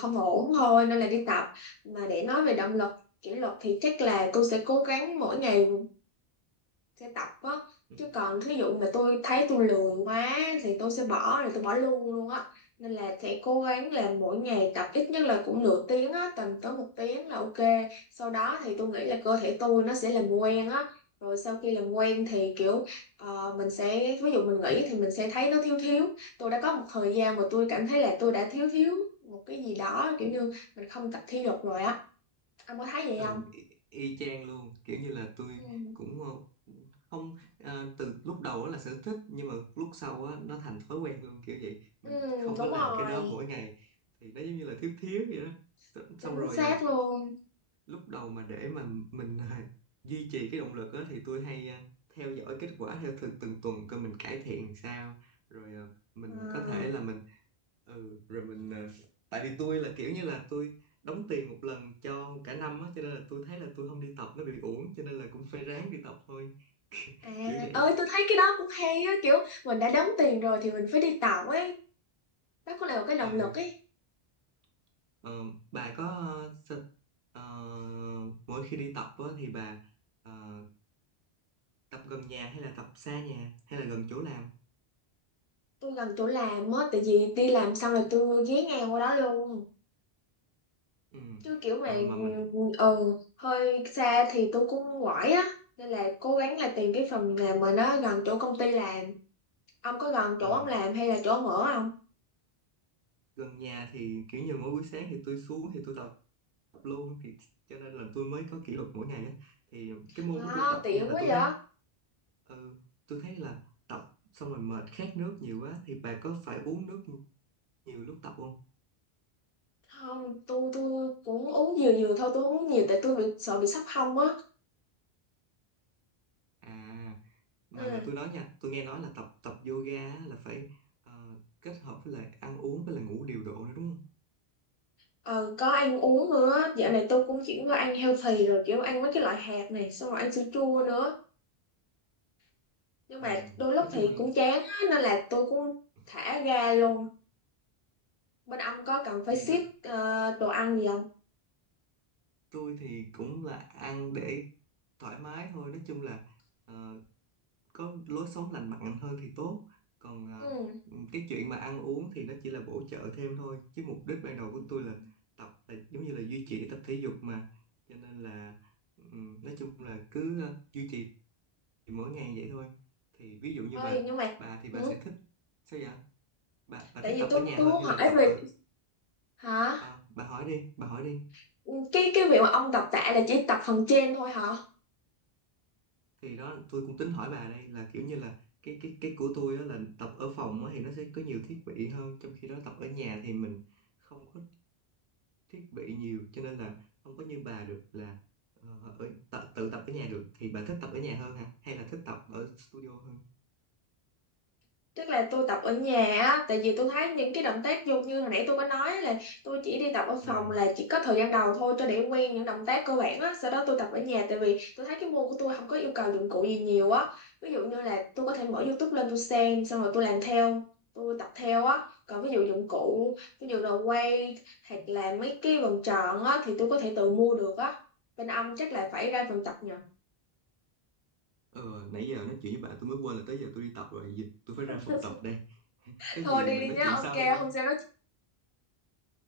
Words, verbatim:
Không ổn thôi nên là đi tập. Mà để nói về động lực, kỷ luật thì chắc là tôi sẽ cố gắng mỗi ngày sẽ tập á. Chứ còn thí dụ mà tôi thấy tôi lười quá thì tôi sẽ bỏ, rồi tôi bỏ luôn luôn á. Nên là sẽ cố gắng là mỗi ngày tập ít nhất là cũng nửa tiếng á, tầm tới một tiếng là ok. Sau đó thì tôi nghĩ là cơ thể tôi nó sẽ làm quen á. Rồi sau khi làm quen thì kiểu ờ, mình sẽ, ví dụ mình nghỉ thì mình sẽ thấy nó thiếu thiếu. Tôi đã có một thời gian mà tôi cảm thấy là tôi đã thiếu thiếu một cái gì đó, kiểu như mình không tập thể dục rồi á. Anh có thấy vậy Ừ, không? y, y chang luôn, kiểu như là tôi Ừ. cũng ờ, không ờ, từ lúc đầu á là sở thích, nhưng mà lúc sau á nó thành thói quen luôn, kiểu vậy. Ừ, Mình không có đúng làm cái đó rồi, mỗi ngày thì nó giống như là thiếu thiếu vậy đó. S- xong chính rồi xác luôn. lúc đầu mà để mà mình à, duy trì cái động lực á thì tôi hay à, theo dõi kết quả theo từng từng tuần coi mình cải thiện sao, rồi à, mình có thể là À, mình ừ rồi mình à, tại vì tôi là kiểu như là tôi đóng tiền một lần cho cả năm á, cho nên là tôi thấy là tôi không đi tập nó bị uổng, cho nên là cũng phải ráng đi tập thôi, à, kiểu vậy. ơi tôi thấy cái đó cũng hay á, kiểu mình đã đóng tiền rồi thì mình phải đi tập ấy. Đó cũng là một cái động lực Ừ. ấy. Ờ, bà có ờ, sao- ờ, mỗi khi đi tập á, thì bà ờ, tập gần nhà hay là tập xa nhà hay là gần chỗ làm? Tôi gần chỗ làm á, tại vì đi làm xong rồi tôi ghé ngang qua đó luôn. Ừ. Chứ kiểu mà Ờ, mà mình ừ, ừ, hơi xa thì tôi cũng quỏi á, nên là cố gắng là tìm cái phần nào mà nó gần chỗ công ty làm. Ông có gần chỗ ông ờ, làm hay là chỗ ông ở không? gần nhà thì kiểu như mỗi buổi sáng thì tôi xuống thì tôi tập luôn, thì cho nên là tôi mới có kỷ luật mỗi ngày á. Thì cái môn của tôi À, tập nha tiện là quá tôi thấy vậy. ừ, tôi thấy là tập xong rồi mệt khát nước nhiều quá, thì bà có phải uống nước nhiều lúc tập không? Không, tôi tôi cũng uống nhiều nhiều thôi, tôi không uống nhiều tại tôi bị sợ bị sốc hông á. À, mà mà tôi Ừ. nói nha, tôi nghe nói là tập tập yoga á là phải ờ, kết hợp với lại ăn uống với lại ngủ điều độ nữa đúng không? Ờ, có ăn uống nữa, dạo này tôi cũng chuyển qua ăn healthy rồi, kiểu ăn mấy cái loại hạt này, xong rồi ăn sữa chua nữa. Nhưng Ừ. mà đôi lúc Nói chung thì là cũng chán á, nên là tôi cũng thả ga luôn. Bên ông có cần phải thì ship ờ, đồ ăn gì không? tôi thì cũng là ăn để thoải mái thôi, nói chung là ờ, có lối sống lành mạnh hơn thì tốt, còn ờ, Ừ. cái chuyện mà ăn uống thì nó chỉ là bổ trợ thêm thôi, chứ mục đích ban đầu của tôi là tập là giống như là duy trì tập thể dục mà, cho nên là ừm, nói chung là cứ ờ, duy trì mỗi ngày vậy thôi. Thì ví dụ như Ơi, bà nhưng mà bà thì bà ừ, sẽ thích sao vậy? Bà bà tại thích vì tập ở tôi nhà tôi hơn muốn hay là hỏi tập về ở hả? ờ, bà hỏi đi, bà hỏi đi. Ừ, cái cái việc mà ông tập tạ là chỉ tập phần trên thôi hả? Thì đó tôi cũng tính hỏi bà đây, là kiểu như là cái cái cái của tôi á là tập ở phòng á thì nó sẽ có nhiều thiết bị hơn, trong khi đó tập ở nhà thì mình không có thiết bị nhiều, cho nên là không có như bà được là ờ, ở tự, tự tập ở nhà được. Thì bà thích tập ở nhà hơn hả hay là thích tập ở studio hơn? Tức là tôi tập ở nhà á, tại vì tôi thấy những cái động tác như như hồi nãy tôi có nói là tôi chỉ đi tập ở Ừ. phòng là chỉ có thời gian đầu thôi cho để quen những động tác cơ bản á, sau đó tôi tập ở nhà tại vì tôi thấy cái môn của tôi không có yêu cầu dụng cụ gì nhiều á. Ví dụ như là tôi có thể mở YouTube lên tôi xem xong rồi tôi làm theo, tôi tập theo á. Còn ví dụ dụng cụ, ví dụ là quay hoặc là mấy cái vòng tròn á thì tôi có thể tự mua được á. Bên ông chắc là phải ra phòng tập nhờ. ờ, Nãy giờ nói chuyện với bà tôi mới quên là tới giờ tôi đi tập rồi, giờ tôi phải ra phòng tập đây. Có Thôi gì đi mình đi nói nhá, chuyện sau ok, nha. hôm sau nói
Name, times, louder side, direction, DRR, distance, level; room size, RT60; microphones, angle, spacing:
voice 1, 0.0-2.9 3.2-5.9 7.0-7.6 8.0-12.5 12.8-20.9 21.2-32.0 32.7-33.5 35.6-35.9 42.1-43.3 46.2-47.3 56.3-56.9 67.3-71.7 72.7-73.7 85.8-89.6 91.4-95.5 95.8-99.1 99.8-101.9 110.4-111.5 119.9-124.4 127.8-128.0 135.3-141.2 143.1-145.7 146.1-147.1 148.5-151.0 160.4-160.8 173.8-174.3 174.7-174.9 177.0-178.3 179.4-179.9 181.7-184.6 205.0-220.6 221.0-227.8 228.2-229.8 234.9-235.0 236.0-237.8, left 3 dB, 65° left, 2 dB, 0.8 m, -28 dB
voice 2, 33.2-33.5 33.9-41.8 42.0-43.9 44.2-45.6 45.9-46.8 47.9-49.7 50.0-51.9 52.1-57.4 57.9-59.1 59.3-60.7 61.0-67.8 73.2-73.5 75.2-76.8 77.3-79.8 80.2-80.7 81.9-84.5 91.1-91.5 91.9-92.4 100.4-100.7 103.4-106.1 106.8-107.3 107.7-111.5 112.5-112.8 113.1-113.6 113.9-114.1 114.3-117.2 117.9-118.6 126.6-127.2 127.7-130.6 131.1-134.0 143.2-144.2 149.3-149.6 152.5-154.4 155.0-156.2 156.7-157.0 157.7-159.6 160.0-160.5 160.9-165.0 165.4-167.5 167.9-168.6 169.0-171.1 171.9-172.7 173.2-174.0 174.4-175.2 175.7-176.0 176.7-178.4 179.8-181.3 186.2-188.3 188.6-193.6 194.1-194.5 195.5-198.2 198.6-203.2 210.2-210.6 231.5-235.4 235.8-237.5, right 5 dB, 65° right, 4 dB, 0.7 m, -39 dB
2.9 x 2.6 x 2.3 m, 0.35 s
omnidirectional pair, 1.0 m